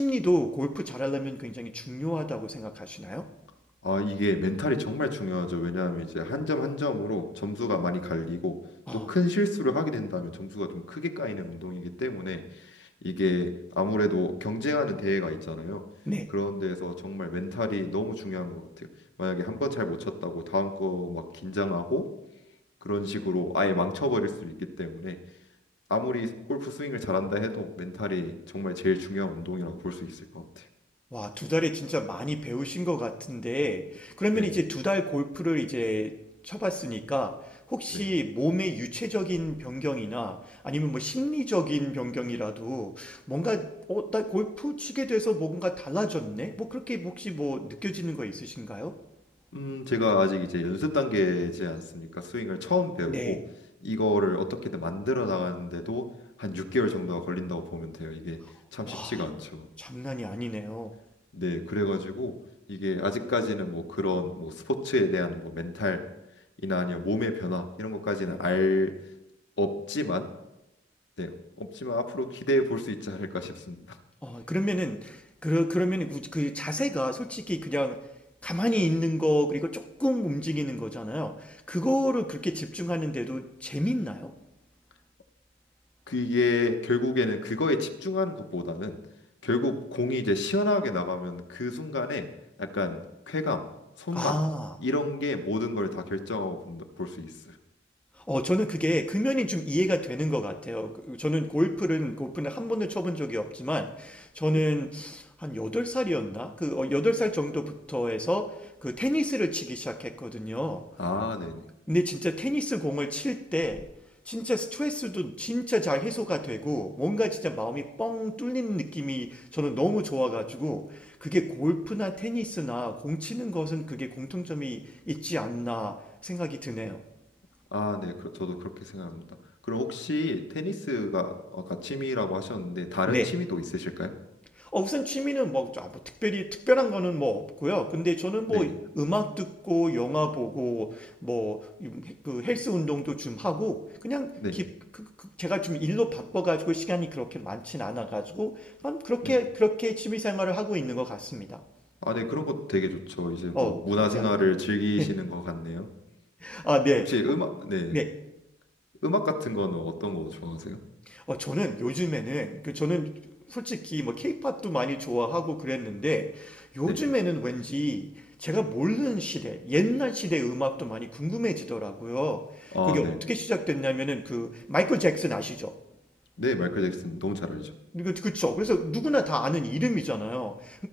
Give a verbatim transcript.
심리도 골프 잘하려면 굉장히 중요하다고 생각하시나요? 아, 이게 멘탈이 정말 중요하죠. 왜냐하면 이제 한 점 한 점으로 점수가 많이 갈리고 또 아, 큰 실수를 하게 된다면 점수가 좀 크게 까이는 운동이기 때문에 이게 아무래도 경쟁하는 대회가 있잖아요. 네. 그런 데서 정말 멘탈이 너무 중요한 것 같아요. 만약에 한 번 잘 못 쳤다고 다음 거 막 긴장하고 그런 식으로 아예 망쳐버릴 수 있기 때문에 아무리 골프 스윙을 잘한다 해도 멘탈이 정말 제일 중요한 운동이라고 볼 수 있을 것 같아요. 와, 두 달에 진짜 많이 배우신 것 같은데, 그러면 네, 이제 두 달 골프를 이제 쳐봤으니까, 네. 혹시 몸의 유체적인 변경이나 아니면 뭐 심리적인 변경이라도 뭔가, 어, 나 골프 치게 돼서 뭔가 달라졌네? 뭐 그렇게 혹시 뭐 느껴지는 거 있으신가요? 음, 제가 아직 이제 연습 단계지 않습니까? 스윙을 처음 배우고 네. 이거를 어떻게든 만들어 나가는데도 한 육 개월 정도가 걸린다고 보면 돼요. 이게 참 쉽지가 와, 않죠. 장난이 아니네요. 네, 그래가지고 이게 아직까지는 뭐 그런 뭐 스포츠에 대한 뭐 멘탈이나 아니면 몸의 변화 이런 것까지는 알 없지만, 네, 없지만 앞으로 기대해 볼 수 있지 않을까 싶습니다. 어, 그러면은, 그, 그러면은 그 그 자세가 솔직히 그냥 가만히 있는 거, 그리고 조금 움직이는 거잖아요. 그거를 그렇게 집중하는데도 재밌나요? 그게 결국에는 그거에 집중하는 것보다는 결국 공이 이제 시원하게 나가면 그 순간에 약간 쾌감, 손감 아, 이런 게 모든 걸 다 결정하고 볼 수 있어요. 어, 저는 그게 그 면이 좀 이해가 되는 것 같아요. 그- 저는 골프는, 골프는 한 번도 쳐본 적이 없지만, 저는 한 여덟 살이었나? 그 어, 여덟 살 정도부터 해서 그 테니스를 치기 시작했거든요. 아, 네네. 근데 진짜 테니스 공을 칠 때 진짜 스트레스도 진짜 잘 해소가 되고 뭔가 진짜 마음이 뻥 뚫리는 느낌이 저는 너무 좋아가지고 그게 골프나 테니스나 공 치는 것은 그게 공통점이 있지 않나 생각이 드네요. 아, 네, 그- 저도 그렇게 생각합니다. 그럼 혹시 테니스가 아까 취미라고 하셨는데 다른 네. 취미도 있으실까요? 어, 우선 취미는 뭐, 아, 뭐 특별히 특별한 거는 뭐 없고요. 근데 저는 뭐 네. 음악 듣고 영화 보고 뭐 그 헬스 운동도 좀 하고 그냥 네. 기- 그- 그- 제가 좀 일로 바빠가지고 시간이 그렇게 많진 않아가지고 한 네. 그렇게 그렇게 취미 생활을 하고 있는 것 같습니다. 아, 네, 그런 것도 되게 좋죠. 이제 뭐 어, 진짜. 문화생활을 즐기시는 것 같네요. 아, 네. 혹시 음악, 네, 네. 음악 같은 거는 어떤 거 좋아하세요? 어, 저는 요즘에는 그 저는 솔직히 뭐 케이팝도 많이 좋아하고 그랬는데 네. 요즘에는 왠지 제가 모르는 시대, 옛날 시대 음악도 많이 궁금해지더라고요. 아, 그게 네. 어떻게 시작됐냐면은 그 마이클 잭슨 아시죠? 네, 마이클 잭슨 너무 잘 알죠. 그- 그쵸. 그래서 누구나 다 아는 이름이잖아요.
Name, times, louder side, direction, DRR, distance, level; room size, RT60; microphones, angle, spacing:
voice 1, 0.0-3.3 8.9-9.1 16.1-16.3 31.1-36.1 36.4-37.4 37.7-48.9 53.1-53.4 58.9-59.2 59.8-60.9 74.2-78.0 78.4-84.3 94.1-94.7 98.3-108.5 108.8-110.8 111.9-113.9 114.3-124.8 125.1-127.0 133.1-133.3 134.6-135.9 136.2-144.7 145.0-151.6 153.5-154.3 155.0-155.1 156.4-157.1 157.9-158.1 161.1-163.1 163.5-168.1 168.4-175.7 177.9-180.9, equal, 5° left, 6 dB, 0.6 m, -29 dB
voice 2, 3.8-8.6 8.9-12.4 12.7-15.8 16.3-18.9 19.2-22.0 22.8-25.2 25.9-30.6 34.3-34.5 37.9-38.0 49.5-53.4 53.8-56.0 56.4-58.4 58.7-59.7 61.3-62.3 62.7-66.0 66.6-68.9 69.6-70.3 71.2-73.8 86.1-89.0 89.4-92.2 92.6-93.0 93.3-93.6 94.0-94.3 94.8-97.5 111.0-111.6 127.7-129.3 129.7-134.1 138.5-138.6 144.4-144.5 149.2-149.3 152.0-155.9 157.1-158.0 159.0-160.8 166.8-167.0 172.7-173.2 176.4-177.7, left 2 dB, 70° left, 7 dB, 1.0 m, -29 dB
24.5 x 14.0 x 2.2 m, 0.90 s
head